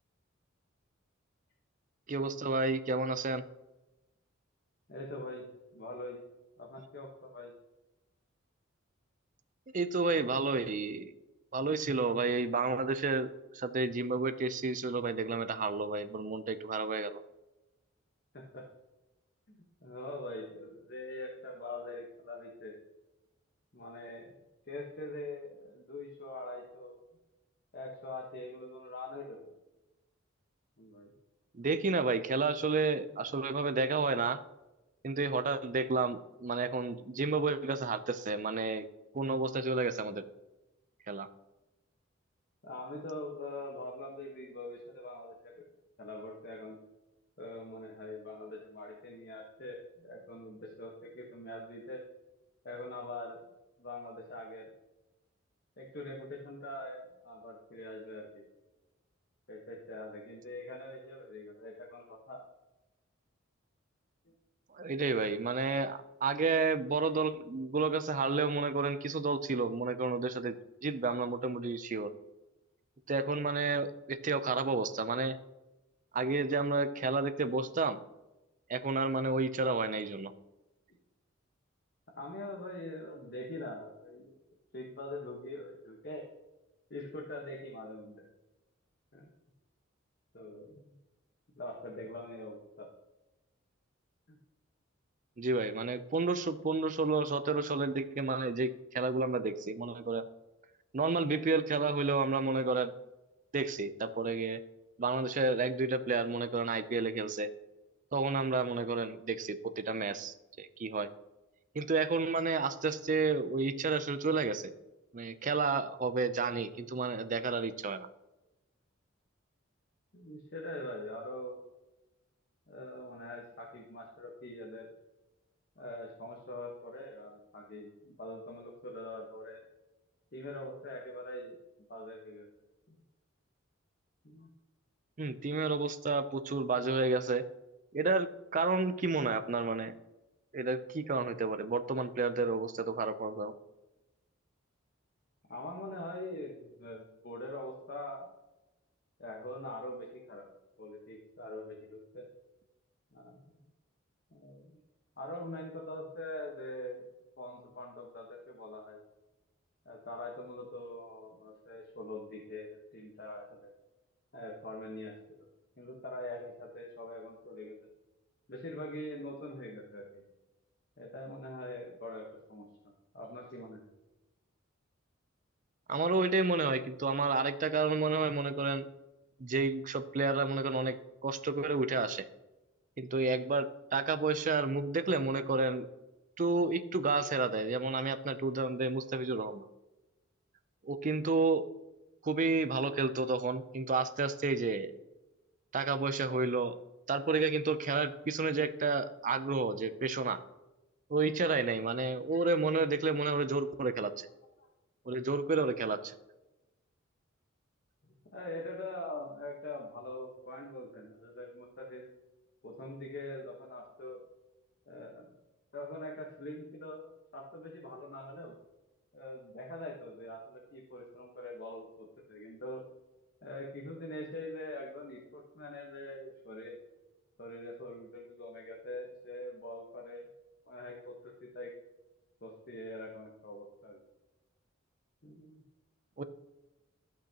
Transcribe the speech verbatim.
কি অবস্থা ভাই, কেমন আছেন? এই তো ভাই, ভালোই। আপনার কি অবস্থা ভাই? এই তো ভাই ভালোই। ভালোই ছিল ভাই, এই বাংলাদেশের সাথে জিম্বাবুয়ে টেস্ট সিরিজ হলো ভাই, দেখলাম এটা হারলো ভাই, এরপর মনটা একটু খারাপ হয়ে গেল। হ্যাঁ ভাই, যে একটা বাজে খেলা হইছে। মানে টেস্টে যে দুইশো আড়াইশো একশো আশি এগুলো কোনো রান হইলো ভাই? দেখি না ভাই খেলা, আসলে আসলে এভাবে দেখা হয় না, কিন্তু এই হঠাৎ দেখলাম। মানে এখন জিম্বাবুয়ের কাছে হারতেছে, মানে কোন অবস্থায় চলে গেছে আমাদের খেলা। আমি তো আহ, ভাবলাম যে জিম্বাবুয়ের সাথে বাংলাদেশের খেলা করতে এখন আহ, মনে হয় বাংলাদেশের বাড়িতে নিয়ে আসছে। এখন উদ্দেশ্য হচ্ছে কিছু ম্যাচ দিতে। এখন আবার বাংলাদেশ আগের একটু রেপুটেশনটা আবার ফিরে আসবে আর কি। সেটাই আছে, কিন্তু এখানে এসে এই কথা, এটা কোন কথা? এটাই ভাই, মানে আগে বড় দল গুলোর কাছে হারলেও মনে করেন কিছু দল ছিল, মনে করেন ওদের সাথে জিতবে আমরা মোটামুটি শিওর। তো এখন মানে এর থেকেও খারাপ অবস্থা, মানে আগে যে আমরা খেলা দেখতে বসতাম, এখন আর মানে ওই ইচ্ছাটা হয় না এই জন্য। আমিও ভাই দেখি না, ফ্লিপকার্টে ঢুকি, ঢুকে স্কোরটা দেখি মাঝে মধ্যে। হ্যাঁ, তো লাস্টে দেখলাম এই অবস্থা। জি ভাই, মানে পনেরোশো পনেরো ষোলো সতেরো সালের দিকে মানে যে খেলাগুলো আমরা দেখছি, মনে করেন নর্মাল বিপিএল খেলা হইলেও আমরা মনে করেন দেখছি। তারপরে গিয়ে বাংলাদেশের এক দুইটা প্লেয়ার মনে করেন আইপিএল এ খেলছে, তখন আমরা মনে করেন দেখছি প্রতিটা ম্যাচ যে কি হয়। কিন্তু এখন মানে আস্তে আস্তে ওই ইচ্ছাটা আসলে চলে গেছে। মানে খেলা হবে জানি, কিন্তু মানে দেখার আর ইচ্ছা হয় না। সেটাই ভাই, আরো আহ, মনে হয় সাকিব মাস্টারও এদের আহ, সমস্যা হওয়ার পরে আর সাকিব বাধ্যতামূলক চলে যাওয়ার পরে টিমের অবস্থা একেবারেই বাজে হয়ে গেছে। হম, টিমের অবস্থা প্রচুর বাজে হয়ে গেছে। এটার কারণ কি মনে হয় আপনার, মানে এটা কি কারণ হইতে পারে? বর্তমান প্লেয়ারদের অবস্থা তো খারাপ হওয়ার কারণ। আমার মনে হয় বোর্ডের অবস্থা এখন আরো বেশি খারাপ, পলিটিক্স আরো বেশি ঢুকছে। আহ, আহ, আরো মেইন কথা হচ্ছে যে পঞ্চ পাণ্ডব যাদেরকে বলা হয়, আহ, তারাই তো মূলত হচ্ছে ষোলোর দিকে টিমটা আসলে ফর্মে নিয়ে আসছিল, কিন্তু তারা একই সাথে সবাই এখন চলে গেছে, বেশিরভাগই নতুন হয়ে গেছে আর কি। এটাই মনে হয় বড় একটা সমস্যা। আপনার কি মনে হয়? আমারও ওইটাই মনে হয়, কিন্তু আমার আরেকটা কারণ মনে হয়, মনে করেন যেই সব প্লেয়াররা মনে করেন অনেক কষ্ট করে উঠে আসে, কিন্তু এই একবার টাকা পয়সার মুখ দেখলে মনে করেন একটু একটু গা ছেড়া দেয়। যেমন আমি আপনার একটু উদাহরণ দেই, মুস্তাফিজুর রহমান। ও কিন্তু খুবই ভালো খেলতো তখন, কিন্তু আস্তে আস্তে এই যে টাকা পয়সা হইলো, তারপরে গিয়ে কিন্তু ওর খেলার পিছনে যে একটা আগ্রহ, যে পেশনা, ওই ইচ্ছাটাই নাই। মানে ওরে মনে হয় দেখলে মনে হয় ওরে জোর করে খেলাচ্ছে, ওরে জোর করে ওরে খেলাচ্ছে। হ্যাঁ, এটা একটা একটা ভালো পয়েন্ট বলছেন। যে মুস্তাফিজ প্রথম দিকে যখন আসতো, আহ, তখন একটা ফিল্ম ছিল, স্বাস্থ্য বেশি ভালো না হলেও আহ, দেখা যায় তো যে আসলে কি পরিশ্রম করে বল করতেছে, কিন্তু আহ, কিছুদিন এসে যে একজন স্পোর্টসম্যানের যে শরীর শরীরে চর্বিটা জমে গেছে, সে বল করে মনে হয় করতেছি তাই স্বস্তি, এরকম একটা অবস্থা আর কি।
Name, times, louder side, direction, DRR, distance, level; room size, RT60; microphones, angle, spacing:
voice 1, 2.1-3.4 9.7-11.1 11.5-17.2 31.5-34.4 35.0-38.9 39.1-40.2 41.1-41.3 64.7-70.6 70.8-72.1 73.1-75.4 76.1-78.0 78.7-80.3 95.4-100.2 100.9-102.9 103.5-104.6 105.0-107.5 108.1-111.1 111.7-114.7 115.1-118.1 135.2-137.4 137.9-139.9 140.5-143.5 175.9-178.9 179.4-181.0 181.2-182.2 183.0-185.9 186.4-189.6 190.8-191.6 192.2-194.9 195.7-196.8 197.1-200.4 201.1-204.3 205.1-206.1 236.2-236.3, right 3 dB, 40° right, 11 dB, 0.5 m, -31 dB
voice 2, 4.9-5.5 5.7-6.2 6.6-7.5 18.3-18.6 19.5-22.7 23.7-24.3 24.7-27.0 27.7-29.5 30.8-31.1 42.6-45.6 46.0-46.8 47.4-52.0 52.6-53.5 53.8-54.7 55.8-58.4 59.5-62.4 82.2-84.3 84.7-86.2 86.9-88.3 89.1-89.3 90.3-90.9 91.6-92.9 94.3-94.4 120.1-121.6 122.7-124.9 125.8-129.6 130.3-131.5 131.9-132.5 132.9-133.0 134.2-134.5 145.5-148.3 149.2-150.5 150.8-152.3 153.1-153.4 154.3-154.7 155.2-157.0 157.4-159.0 159.8-163.7 164.3-165.4 165.8-167.8 168.5-170.2 171.0-172.2 172.5-173.8 196.3-196.4 202.3-202.5 204.6-204.7 208.3-212.0 212.6-214.2 214.9-215.3 215.7-218.5 219.1-222.8 223.4-226.7 227.4-230.2 230.7-231.7 232.4-234.0 235.2-235.6, left 1 dB, 50° left, -1 dB, 1.3 m, -43 dB
13.5 x 5.7 x 2.9 m, 1.0 s
head